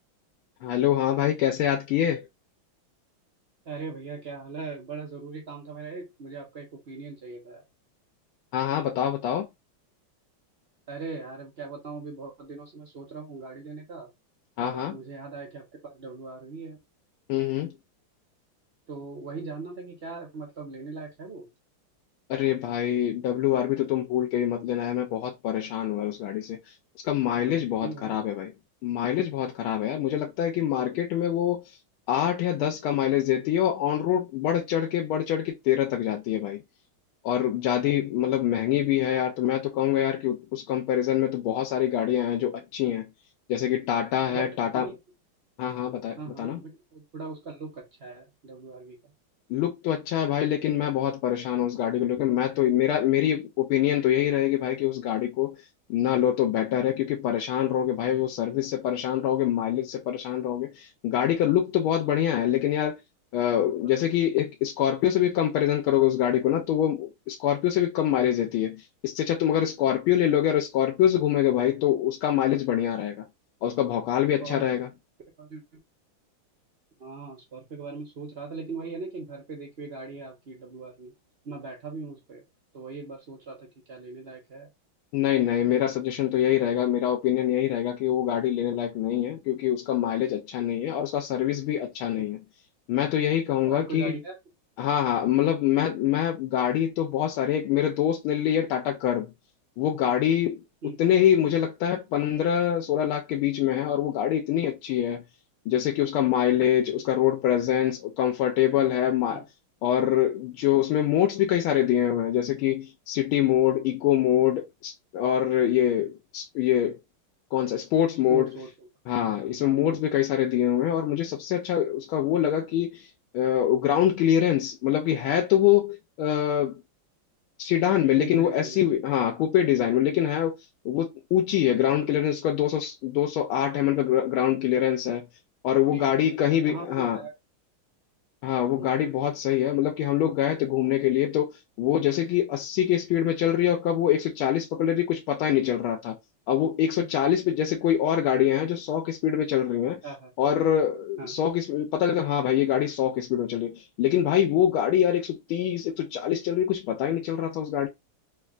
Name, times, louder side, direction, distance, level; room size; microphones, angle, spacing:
voice 1, 0.6-2.2 8.5-9.5 14.6-15.0 17.3-17.7 22.3-26.6 27.0-28.5 28.8-31.6 32.1-36.6 37.2-43.1 43.5-44.9 45.6-46.6 49.5-55.6 55.9-63.0 63.3-73.2 73.6-74.9 85.1-92.4 92.9-94.1 94.8-99.3 99.8-100.6 101.0-105.2 105.7-109.4 109.8-117.0 117.5-118.5 119.1-123.1 123.3-126.7 127.6-130.5 130.8-135.3 135.6-137.2 138.4-141.5 141.8-146.2 146.5-150.0 150.4-157.9, left 11 dB, 85° left, 1.5 m, -25 dB
voice 2, 3.7-7.6 10.9-14.1 14.6-16.8 18.9-21.5 27.5-28.2 38.1-38.3 44.3-45.0 46.2-49.1 68.0-68.1 74.4-74.7 75.4-75.8 77.0-81.1 81.4-82.4 82.7-84.7 93.7-94.4 100.8-101.0 109.3-109.4 118.3-118.7 119.6-119.9 128.2-128.8 129.8-129.9 135.9-137.3 138.7-139.1 150.0-150.3 151.2-151.4, right 4 dB, 55° right, 0.6 m, -39 dB
3.3 x 3.2 x 2.3 m
omnidirectional pair, 2.3 m